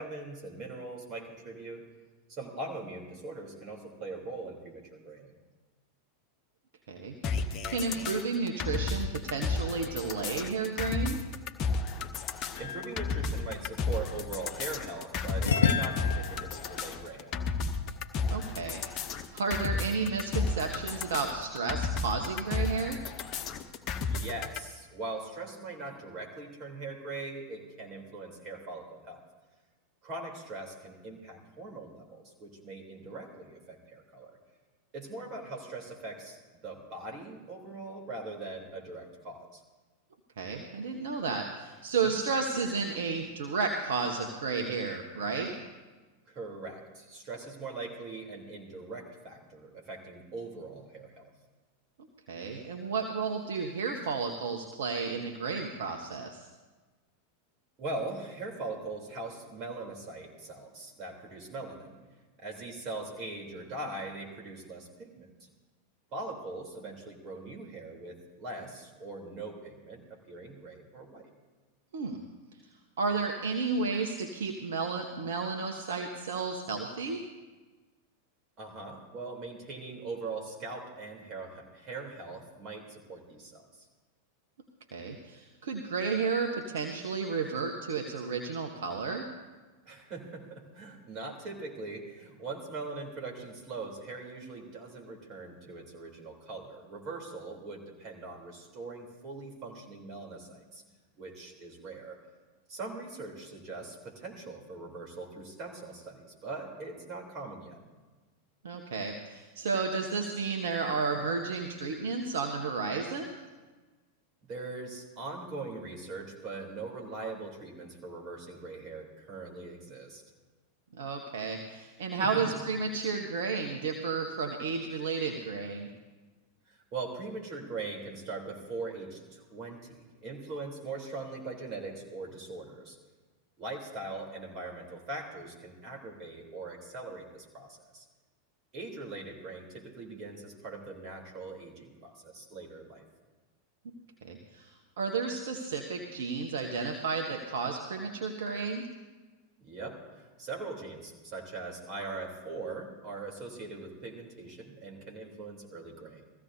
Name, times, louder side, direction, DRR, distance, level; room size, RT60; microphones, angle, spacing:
voice 1, 0.0-1.9 2.3-5.3 12.6-17.3 24.0-29.2 30.0-34.4 34.9-39.6 42.0-42.2 46.3-51.3 57.8-62.0 62.4-65.5 66.1-71.2 78.6-83.9 89.9-100.8 101.2-102.2 102.7-107.8 114.5-120.2 122.2-122.6 126.7-133.0 133.6-138.0 138.7-143.0 149.6-156.2, right 3 dB, 40° right, 1 dB, 3.4 m, -41 dB
voice 2, 6.9-7.4 7.7-11.2 18.3-23.0 40.4-45.5 52.3-56.5 71.9-72.2 73.0-77.2 84.9-89.2 108.6-113.3 121.0-125.9 144.2-144.7 145.0-148.9, right 4 dB, 70° right, 3 dB, 1.1 m, -32 dB
sound 1, 7.2-24.6, left 4 dB, 40° left, 1.0 m, -33 dB
sound 2, 12.6-14.7 15.4-18.3, left 7 dB, 75° left, 0.7 m, -33 dB
21.5 x 15.0 x 2.8 m, 1.3 s
figure-of-eight pair, 90°, 0 cm